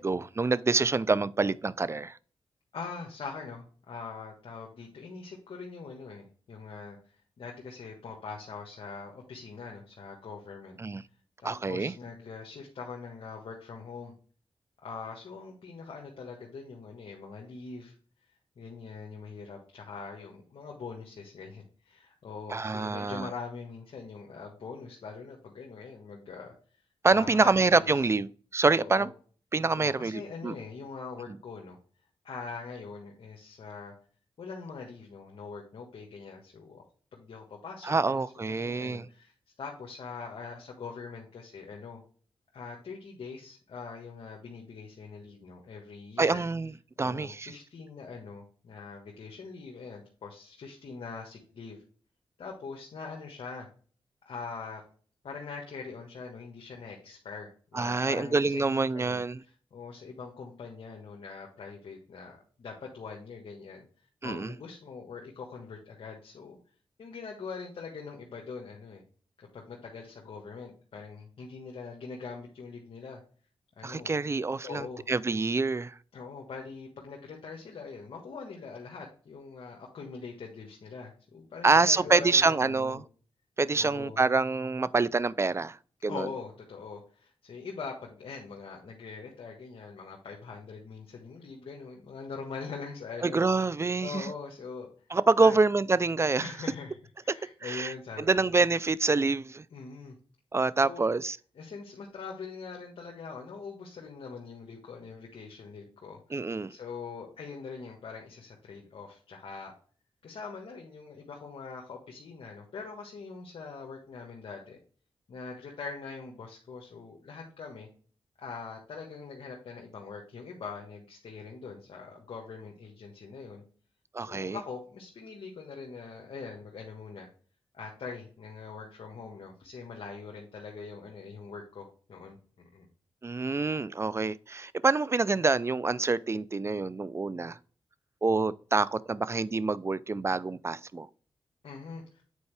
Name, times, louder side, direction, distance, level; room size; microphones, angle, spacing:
voice 1, 0.0-2.2 10.8-11.0 11.4-11.9 22.5-23.3 27.0-29.1 29.5-30.5 31.3-31.4 37.8-39.0 46.2-46.7 47.0-47.5 57.7-59.4 64.2-64.5 73.8-76.0 81.6-83.0 83.6-85.8 86.0-86.3 93.2-94.3 95.1-96.5 97.3-97.4 97.6-99.6 100.5-101.4 106.3-106.7 124.1-124.6 133.2-137.6 138.2-141.1, right 3 dB, 30° right, 0.4 m, -26 dB
voice 2, 2.7-7.0 7.4-10.8 11.4-14.1 14.8-17.9 18.6-26.5 27.1-27.9 28.8-29.1 29.8-31.8 32.2-33.9 34.4-36.8 37.1-42.0 42.5-46.4 47.0-51.8 52.4-53.7 54.2-54.8 55.2-58.6 58.9-59.2 59.7-63.8 64.2-66.6 67.0-69.0 69.4-73.2 73.8-74.1 74.6-75.0 76.1-83.0 83.7-84.2 86.1-93.4 94.0-94.9 95.4-95.6 96.4-98.4 99.7-100.2 100.8-101.1 101.5-109.7 110.2-114.8 115.3-117.9 118.4-123.6 124.2-127.3 127.7-132.9 141.6-142.2, left 5 dB, 75° left, 1.4 m, -43 dB
8.2 x 4.5 x 3.3 m
cardioid pair, 65°, 10 cm